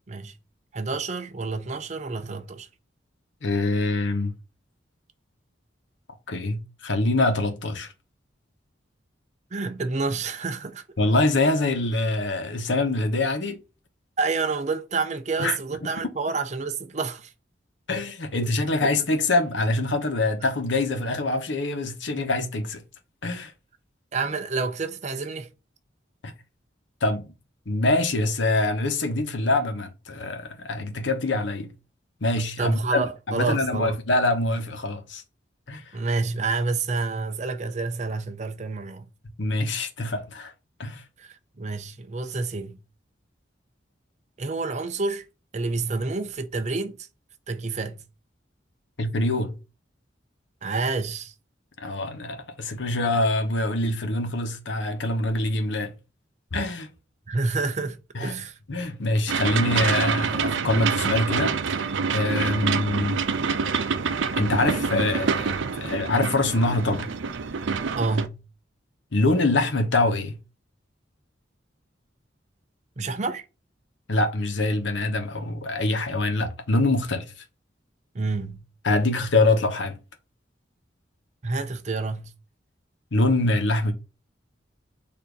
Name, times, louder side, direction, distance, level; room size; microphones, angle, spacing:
voice 1, 0.7-2.7 9.5-10.8 14.2-17.3 18.8-18.9 24.1-25.5 32.6-34.0 35.9-39.1 41.2-42.8 44.4-45.3 45.5-47.1 47.5-48.0 50.6-51.3 57.3-58.6 68.0-68.4 73.0-73.5 78.1-78.6 81.4-82.3, right 3 dB, 40° right, 0.6 m, -28 dB
voice 2, 3.4-4.3 6.3-7.9 11.0-13.6 15.4-15.6 17.9-22.8 23.2-23.5 26.2-26.3 27.0-27.3 27.7-31.7 32.2-35.2 35.7-35.8 39.4-40.5 40.8-41.0 49.0-49.6 51.8-55.9 56.5-56.9 58.1-58.3 58.7-61.6 62.1-63.2 64.3-67.1 69.1-70.4 74.1-77.3 78.8-80.0 83.1-83.9, left 2 dB, 75° left, 1.1 m, -24 dB
sound 1, 59.3-68.3, right 5 dB, 85° right, 0.6 m, -26 dB
6.9 x 2.8 x 5.2 m
head